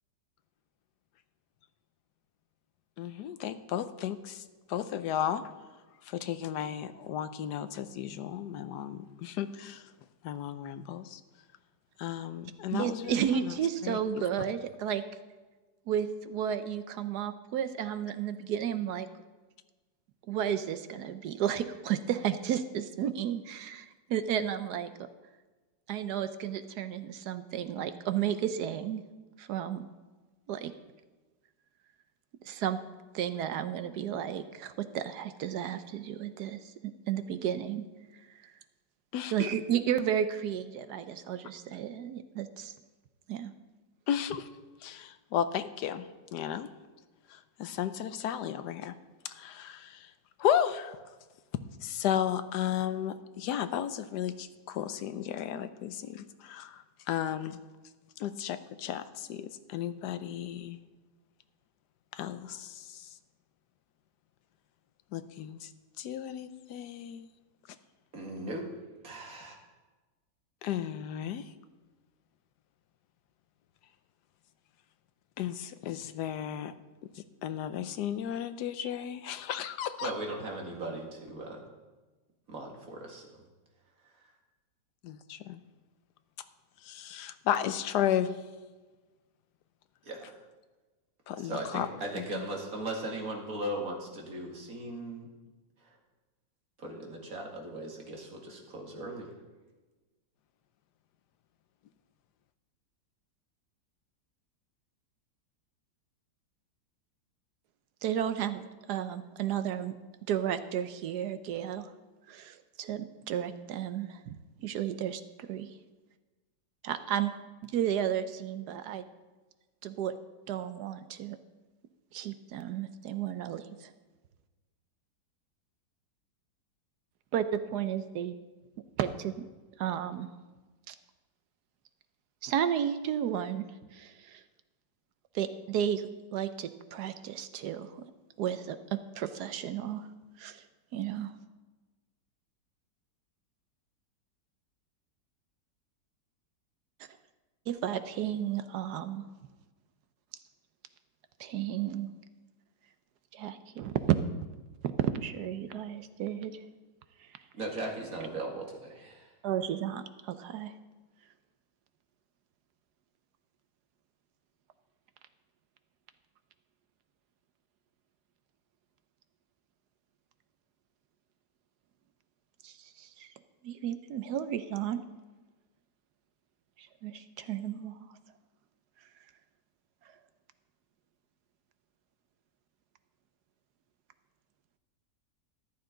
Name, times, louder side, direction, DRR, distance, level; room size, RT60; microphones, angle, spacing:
voice 1, 3.0-5.4 6.0-9.8 10.2-11.2 12.0-13.5 13.8-14.2 39.1-39.5 44.1-44.5 44.8-46.0 46.3-46.7 47.3-48.9 49.2-50.1 50.4-51.0 51.8-56.8 57.1-57.6 58.2-60.8 62.1-63.1 65.1-65.7 66.0-67.3 70.6-71.5 75.4-76.7 77.2-80.1 85.0-85.6 86.8-88.4 91.3-91.9 92.2-92.5, left 10 dB, 70° left, 11 dB, 1.2 m, -34 dB
voice 2, 12.7-15.0 15.9-19.1 20.3-24.9 25.9-29.0 29.4-29.9 30.5-30.7 32.4-32.8 33.1-37.8 39.3-42.7 43.3-43.5 108.0-109.9 110.3-111.9 112.3-115.7 116.8-117.3 117.6-119.0 119.8-120.1 120.5-121.4 122.1-123.9 127.3-128.4 129.0-129.4 129.8-130.3 130.9-131.0 132.4-133.7 133.9-134.4 135.3-138.0 138.4-140.1 140.4-140.6 140.9-141.3 147.7-149.2 151.4-152.1 153.3-154.0 155.0-156.6 159.4-160.7 172.6-173.3 173.6-175.0 176.8-178.1, right 9 dB, 70° right, 11 dB, 1.2 m, -33 dB
voice 3, 68.1-68.7 69.0-69.6 80.0-81.6 82.5-83.3 84.2-84.3 90.0-90.2 91.4-95.3 95.8-95.9 96.8-99.3 157.5-159.3, right 1 dB, 50° right, 0 dB, 2.3 m, -38 dB
14.0 x 11.5 x 3.9 m, 1.2 s
omnidirectional pair, 2.0 m